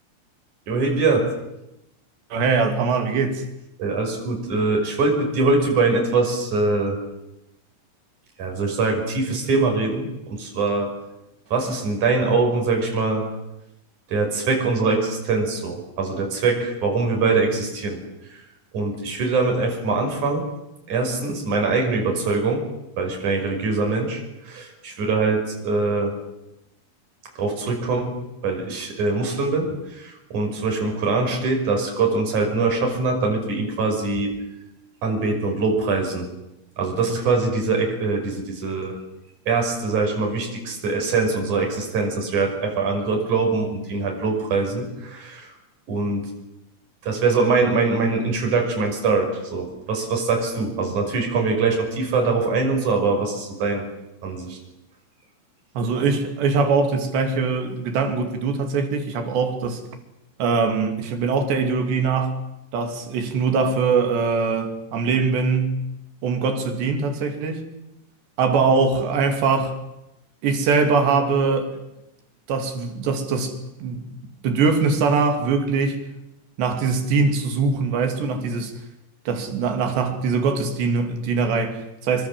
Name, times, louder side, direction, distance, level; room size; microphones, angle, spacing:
voice 1, 0.7-1.3 3.8-7.0 8.4-10.9 11.5-13.2 14.1-18.0 18.7-20.5 20.9-22.6 23.0-26.1 27.3-28.1 28.4-34.3 35.0-36.3 36.8-38.9 39.5-45.5 45.9-46.3 47.0-53.8 54.2-54.6 56.0-56.1, right 3 dB, 40° right, 6.8 m, -23 dB
voice 2, 2.3-3.4 55.7-59.8 60.4-62.4 62.7-65.8 66.2-67.7 68.4-69.8 70.4-71.8 72.5-74.1 74.4-76.0 76.6-78.7 79.3-82.3, right 4 dB, 65° right, 5.0 m, -22 dB
26.5 x 25.0 x 7.7 m
omnidirectional pair, 5.5 m